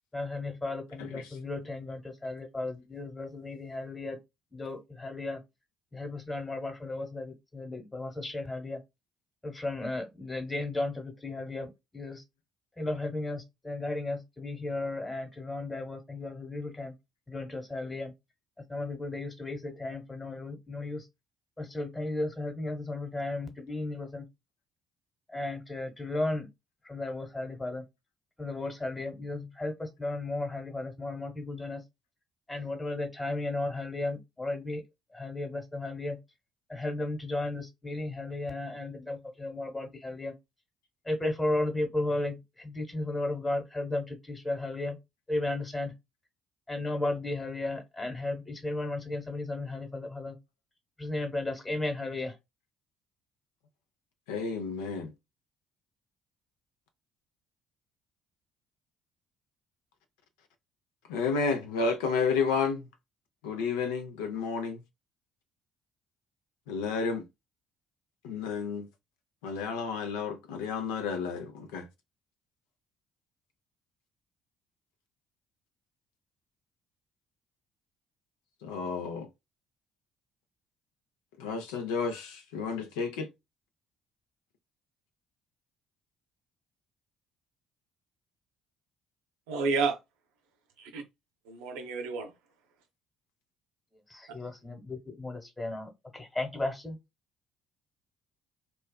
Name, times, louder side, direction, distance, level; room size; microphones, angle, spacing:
voice 1, 0.1-4.2 4.5-5.4 5.9-8.8 9.4-12.2 12.8-16.9 17.3-18.1 18.6-21.1 21.6-24.3 25.3-26.5 26.8-27.8 28.4-31.8 32.5-34.8 35.1-36.2 36.7-40.3 41.0-45.0 45.3-45.9 46.7-50.4 51.0-52.3 94.1-97.0, left 2 dB, 20° left, 1.1 m, -34 dB
voice 2, 54.3-55.1 61.1-62.9 63.4-64.8 66.7-67.2 68.2-68.9 69.4-71.9 78.6-79.3 81.4-83.3, left 5 dB, 80° left, 0.5 m, -31 dB
voice 3, 89.5-90.0 90.8-91.0 91.5-92.3, right 4 dB, 80° right, 0.6 m, -30 dB
2.4 x 2.3 x 2.2 m
hypercardioid pair, 55°, 0 cm